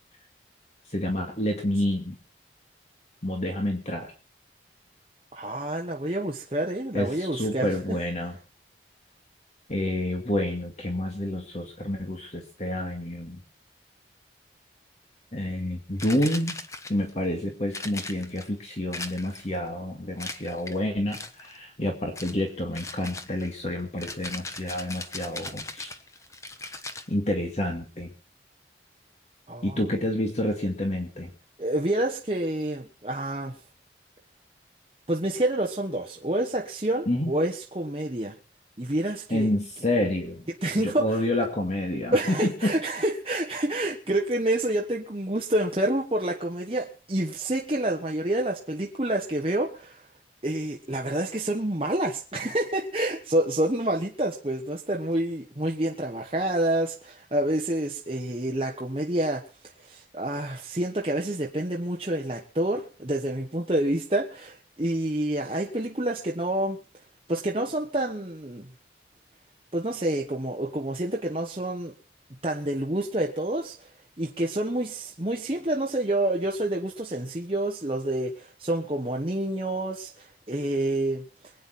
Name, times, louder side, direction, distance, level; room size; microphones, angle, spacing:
voice 1, 0.9-2.2 3.2-4.1 6.9-8.4 9.7-13.4 15.3-16.6 16.9-25.9 27.1-28.1 29.6-31.3 37.1-37.4 39.3-40.4 40.8-42.7, left 1 dB, 40° left, 2.2 m, -28 dB
voice 2, 5.3-8.0 29.5-29.8 31.6-33.6 35.1-38.4 38.8-39.5 40.6-41.2 42.1-50.0 50.4-59.5 59.8-66.8 67.3-68.7 69.7-71.9 72.4-73.9 74.2-81.3, right 1 dB, 30° right, 1.2 m, -28 dB
sound 1, 16.0-17.1 17.7-18.5 18.9-19.6 20.2-20.8 21.1-21.6 22.2-22.4 22.7-27.1, left 3 dB, 15° left, 1.1 m, -38 dB
24.0 x 9.3 x 4.3 m
head